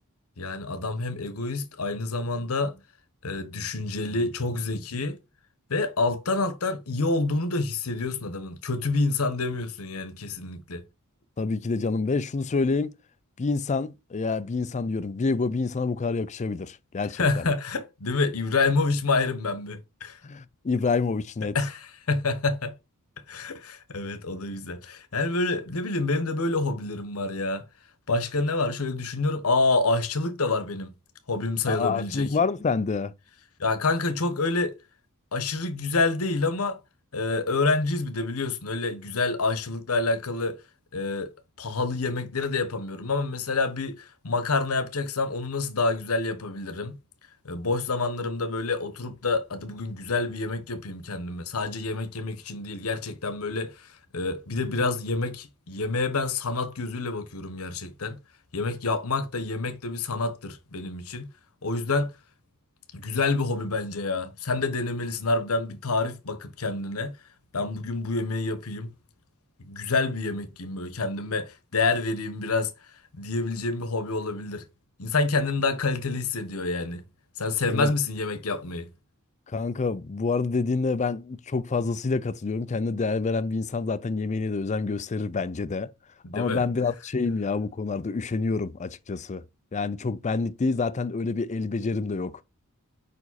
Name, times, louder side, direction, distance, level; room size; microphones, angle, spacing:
voice 1, 0.4-2.8 3.2-5.2 5.7-10.8 17.1-20.2 21.5-22.7 23.3-27.7 28.1-30.9 31.3-32.3 33.6-34.7 35.3-36.8 37.1-40.6 40.9-47.0 47.4-58.2 58.5-61.3 61.6-62.1 62.9-67.2 67.5-68.9 69.6-72.7 73.2-74.6 75.0-77.0 77.4-78.9 86.2-86.6, left 3 dB, 75° left, 1.0 m, -28 dB
voice 2, 11.4-12.9 13.4-17.5 20.2-21.6 31.7-33.1 77.7-77.9 79.5-85.9 86.3-89.4 89.7-92.4, left 4 dB, 30° left, 0.4 m, -27 dB
5.3 x 4.8 x 4.1 m
head